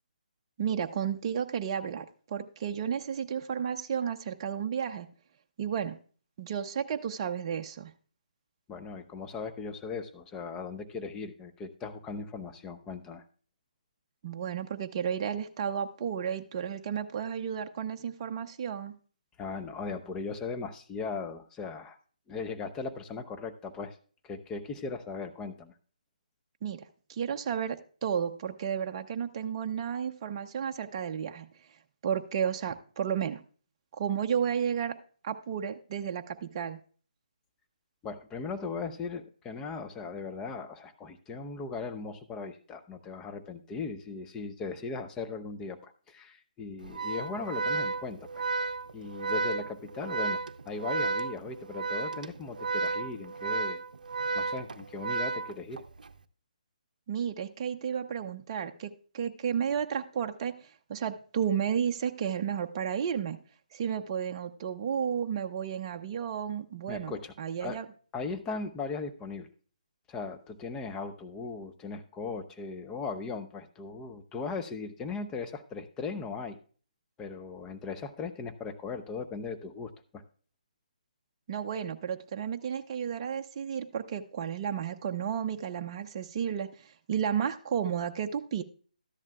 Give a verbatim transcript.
Mira, contigo quería hablar porque yo necesito información acerca de un viaje. Y bueno, yo sé que tú sabes de eso. Bueno, ¿y cómo sabes que yo sé de eso? O sea, ¿a dónde quieres ir? ¿Qué qué estás buscando información? Cuéntame. Bueno, porque quiero ir al estado Apure y tú eres el que me puedes ayudar con esa información. Ah, no, de Apure yo sé demasiado. O sea, eh, llegaste a la persona correcta, pues. ¿Qué, qué quisieras saber? Cuéntame. Mira, quiero saber todo porque de verdad que no tengo nada de información acerca del viaje. Porque, o sea, por lo menos, ¿cómo yo voy a llegar a Apure desde la capital? Bueno, primero te voy a decir que nada, o sea, de verdad, o sea, escogiste un lugar hermoso para visitar, no te vas a arrepentir y si, si te decides hacerlo algún día, pues. Y, y es bueno que lo tomes en cuenta, pues. Y desde la capital, bueno, hay varias vías, ¿oíste? Pero todo depende cómo te quieras ir, en qué, no sé, en qué unidad te quieres ir. Mira, es que ahí te iba a preguntar, ¿qué, qué, qué medio de transporte, o sea, tú me dices que es el mejor para irme? Si me puedo ir en autobús, me voy en avión, Me bueno, escucha, ahí hay, ah, ahí están varias disponibles. O sea, tú tienes autobús, tienes coche o avión, pues tú, tú vas a decidir, tienes entre esas tres, tren no hay, pero entre esas tres tienes para escoger, todo depende de tus gustos, pues. no, bueno, pero tú también me tienes que ayudar a decidir porque cuál es la más económica, la más accesible y la más cómoda que tú pides.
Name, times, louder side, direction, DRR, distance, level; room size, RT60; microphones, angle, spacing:
voice 1, 0.6-5.1 5.6-6.0 6.4-7.9 14.2-18.9 26.6-31.5 32.0-33.4 34.0-35.0 35.2-36.8 57.1-63.4 63.7-67.9 81.5-88.6, right 8 dB, 35° right, 6 dB, 0.7 m, -32 dB
voice 2, 8.7-13.2 19.4-22.0 22.3-24.0 24.2-25.7 38.0-48.5 48.9-53.8 54.3-55.8 66.9-67.3 67.6-67.8 68.1-69.5 70.1-76.6 77.2-80.2, left 4 dB, 10° left, 7 dB, 0.7 m, -38 dB
Organ, 46.8-56.0, right 4 dB, 70° right, 0.6 m, -32 dB
13.0 x 10.5 x 2.3 m, 0.41 s
figure-of-eight pair, 150°, 5 cm